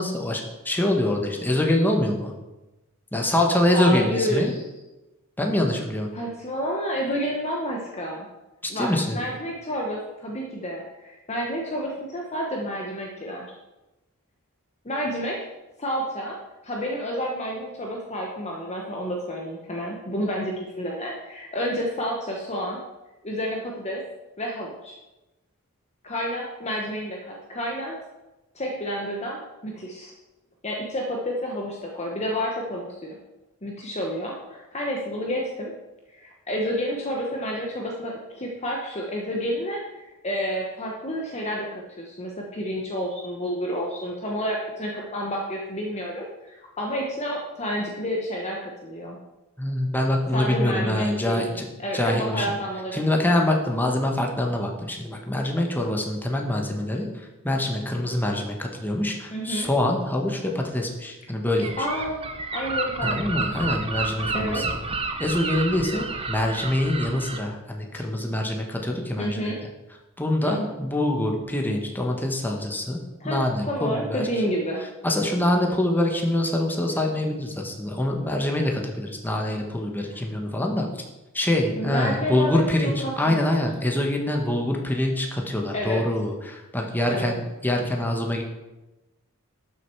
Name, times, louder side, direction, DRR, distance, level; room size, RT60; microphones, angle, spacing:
voice 1, 0.0-2.3 3.1-4.5 5.4-6.1 8.6-9.2 49.6-51.6 51.9-52.5 52.9-57.1 57.4-61.7 63.0-64.6 65.2-69.5 70.2-74.2 75.0-81.0 81.3-88.4, left 1 dB, 10° left, 1 dB, 1.3 m, -25 dB
voice 2, 3.7-4.6 6.1-8.3 8.7-13.5 14.8-15.4 15.8-16.4 16.6-22.8 23.2-24.0 24.4-24.9 26.0-27.9 28.5-30.1 30.6-33.2 33.6-35.7 36.1-49.2 50.3-53.5 59.3-59.7 61.8-62.3 62.5-63.5 64.3-64.6 69.2-69.6 70.4-70.7 73.2-74.8 80.1-80.2 81.7-83.6 85.7-86.0 87.1-87.4, equal, 30° left, -1 dB, 1.3 m, -30 dB
Gull seagull, 61.6-67.4, right 3 dB, 25° right, 0.9 m, -30 dB
12.5 x 6.6 x 4.7 m, 1.0 s
head